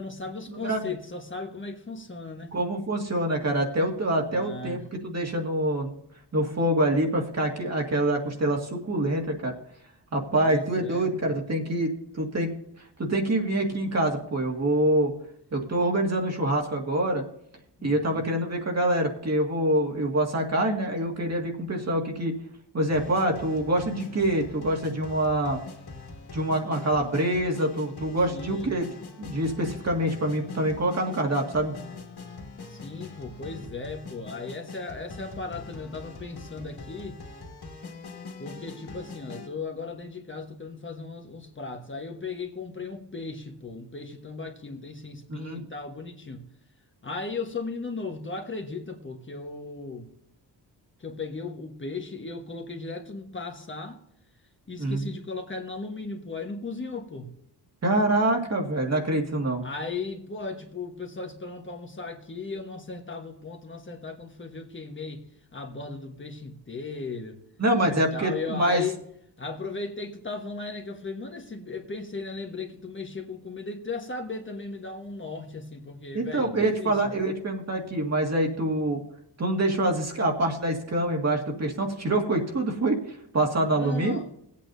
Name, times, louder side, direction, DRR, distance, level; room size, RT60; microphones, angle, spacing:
voice 1, 0.0-2.6 4.3-4.9 10.4-11.4 17.8-18.3 28.3-28.8 32.6-37.2 38.4-46.5 47.0-50.1 51.0-54.0 54.7-57.3 59.6-67.4 67.9-69.0 69.4-77.2 83.7-84.3, left 3 dB, 30° left, 3 dB, 1.3 m, -37 dB
voice 2, 2.5-5.9 6.3-9.5 10.1-12.5 13.0-15.1 15.5-17.2 17.8-22.3 22.7-25.6 26.3-28.8 29.2-31.7 45.3-45.6 54.8-55.0 57.8-59.6 67.6-68.8 76.1-79.0 79.4-83.0 83.3-84.2, right 1 dB, 40° right, 1 dB, 2.0 m, -25 dB
sound 1, 22.9-39.5, left 3 dB, 70° left, 2.1 m, -43 dB
19.0 x 8.6 x 2.7 m, 0.73 s
wide cardioid pair, 135°, 40 cm